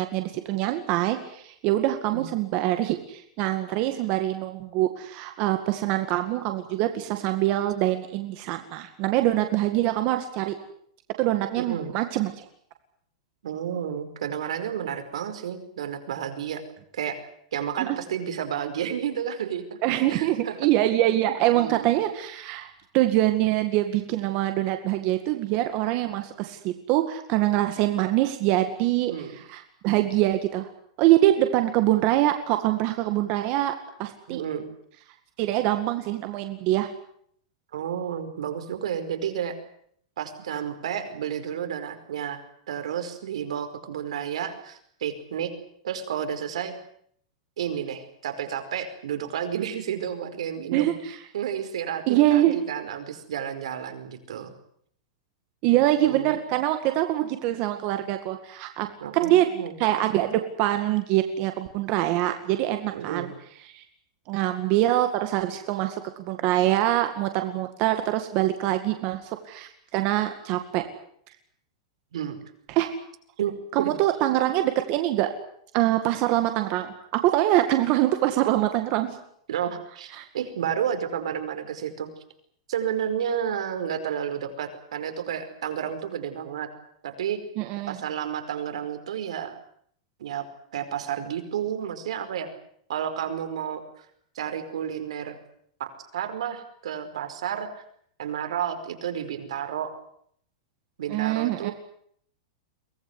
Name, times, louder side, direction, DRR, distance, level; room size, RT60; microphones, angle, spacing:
voice 1, 0.0-10.6 11.2-12.4 17.8-18.0 19.8-30.7 31.0-34.4 35.4-36.9 50.7-51.2 52.1-52.6 55.6-58.9 59.1-59.5 59.8-63.3 63.7-63.8 64.3-70.8 72.7-72.9 73.7-75.3 75.7-79.2 80.1-80.3 87.6-88.0 101.1-101.7, right 14 dB, 35° right, 7 dB, 2.0 m, -24 dB
voice 2, 11.5-11.9 13.4-16.6 16.9-17.2 17.5-19.8 20.1-20.7 21.5-22.0 29.1-29.4 34.3-34.7 37.7-39.6 40.2-45.5 45.8-46.8 47.6-51.0 51.3-54.5 55.7-56.4 59.0-59.8 62.9-63.3 72.1-72.4 73.4-74.0 79.5-82.1 82.7-86.7 87.0-87.4 87.9-89.5 90.2-90.4 90.7-92.5 92.9-94.0 94.3-95.4 95.8-97.8 98.2-99.9 101.0-101.7, right 9 dB, 80° right, 8 dB, 5.0 m, -31 dB
23.5 x 19.5 x 9.8 m, 0.66 s
supercardioid pair, 160°, 3 cm